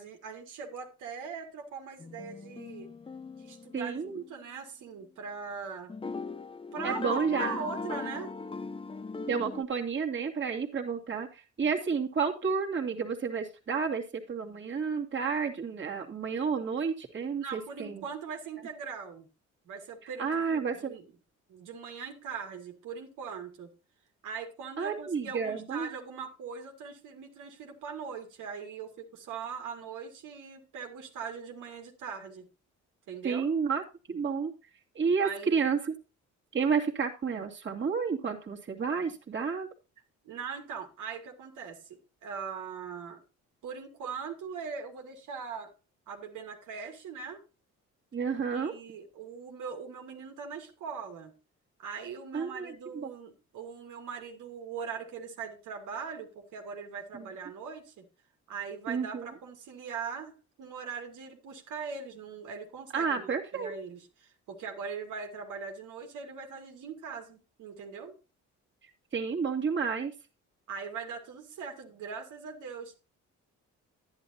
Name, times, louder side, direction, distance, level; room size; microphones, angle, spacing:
voice 1, 0.0-2.9 3.4-5.9 6.7-8.3 17.4-19.3 19.7-21.0 21.5-23.7 24.2-32.5 33.1-33.5 35.2-35.7 40.2-43.2 43.6-45.7 46.1-47.4 48.5-51.3 51.8-58.1 58.5-68.1 70.7-73.0, right 6 dB, 85° right, 2.4 m, -41 dB
sound 1, 2.0-4.4 5.9-9.6, left 4 dB, 20° left, 0.6 m, -39 dB
voice 2, 3.7-4.2 6.8-7.6 9.3-18.0 20.2-20.9 24.8-25.9 33.2-33.8 34.1-34.5 34.9-36.0 36.5-39.7 48.1-48.7 52.3-53.1 57.1-57.3 58.9-59.3 62.9-63.7 69.1-70.1, right 5 dB, 40° right, 2.4 m, -31 dB
11.0 x 10.5 x 2.8 m
cardioid pair, 90°, 30 cm